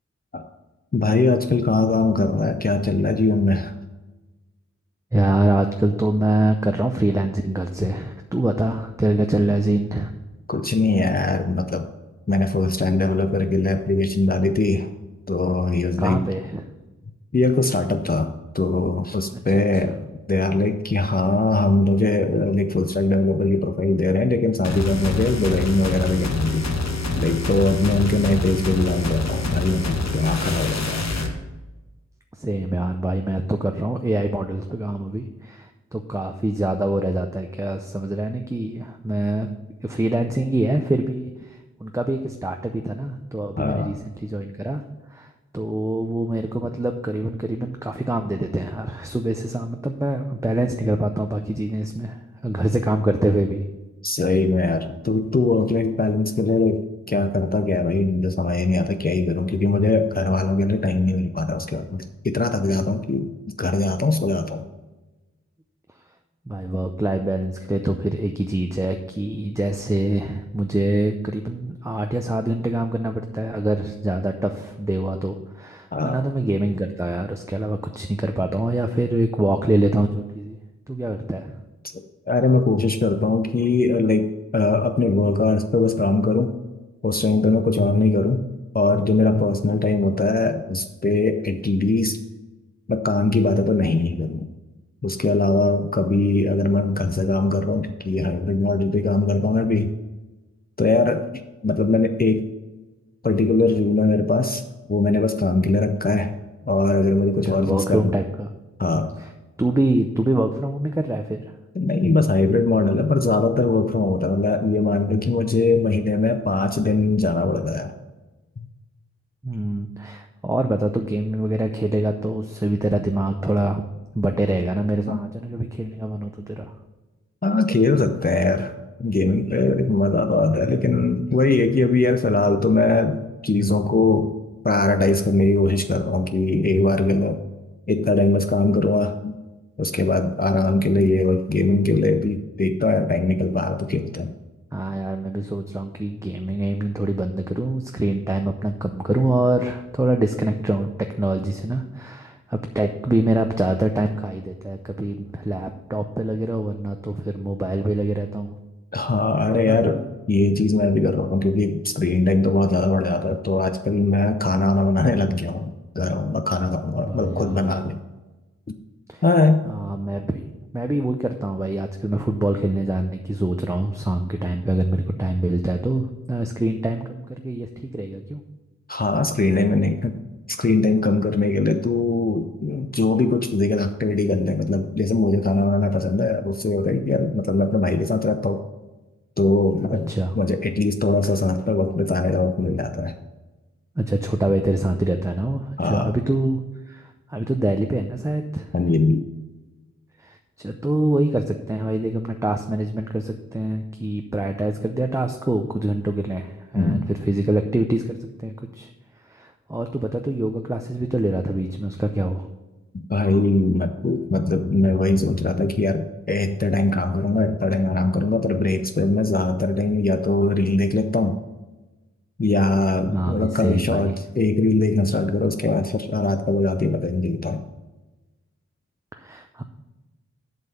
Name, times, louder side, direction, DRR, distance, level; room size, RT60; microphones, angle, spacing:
voice 1, 0.9-3.7 10.5-11.9 12.3-14.9 15.3-16.3 17.3-26.7 27.1-31.1 43.6-43.9 54.0-63.3 63.6-64.6 75.9-76.2 81.9-86.5 87.0-88.4 88.7-92.2 92.9-94.5 95.0-99.9 100.8-102.5 103.2-104.6 104.9-106.3 106.7-108.2 108.8-109.1 111.8-117.9 125.1-125.2 127.4-128.7 129.0-134.3 134.6-137.4 137.9-139.4 139.8-144.3 158.9-160.0 160.3-168.0 169.2-169.7 178.9-180.1 180.5-188.6 189.4-190.1 190.4-193.1 195.8-196.1 198.7-199.3 206.8-207.1 212.9-221.4 222.4-227.6, left 3 dB, 30° left, 7 dB, 0.6 m, -21 dB
voice 2, 5.1-10.1 16.0-16.7 19.3-20.0 32.3-39.5 39.8-53.7 66.5-80.6 80.9-81.6 107.4-108.5 109.2-109.3 109.6-111.5 119.4-123.8 124.1-126.7 144.7-158.5 159.5-160.0 166.9-167.9 169.1-169.2 169.6-170.5 170.7-178.4 190.1-190.3 194.0-198.7 200.2-208.9 209.2-212.5 223.1-224.2 229.1-229.6, right 1 dB, 10° right, 5 dB, 0.6 m, -25 dB
sound 1, 24.6-31.3, left 2 dB, 65° left, 1.2 m, -26 dB
7.8 x 5.5 x 6.9 m, 1.1 s
wide cardioid pair, 85°, 29 cm